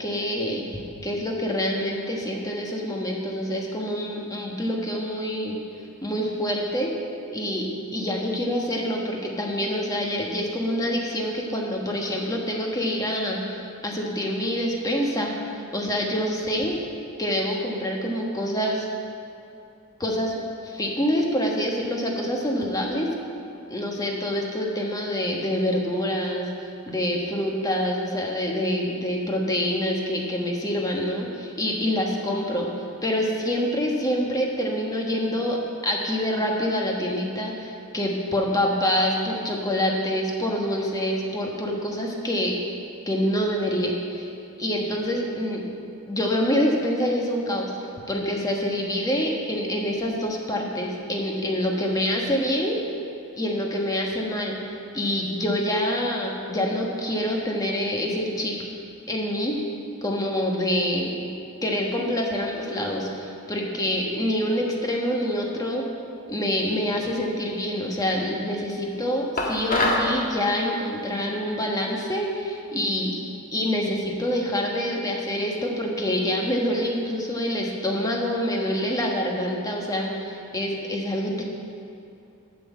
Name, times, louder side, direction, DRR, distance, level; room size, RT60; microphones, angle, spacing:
voice 1, 0.0-5.6 6.0-6.9 7.3-16.8 17.2-18.9 20.0-20.4 20.6-23.1 23.7-42.6 43.1-44.3 44.6-45.6 46.1-52.8 53.4-58.6 59.1-59.6 60.0-61.1 61.6-65.8 66.3-73.2 73.5-81.4, equal, 15° left, -1 dB, 1.3 m, -26 dB
sound 1, 69.4-70.1, left 2 dB, 40° left, 1.5 m, -23 dB
8.9 x 7.8 x 7.3 m, 2.7 s
head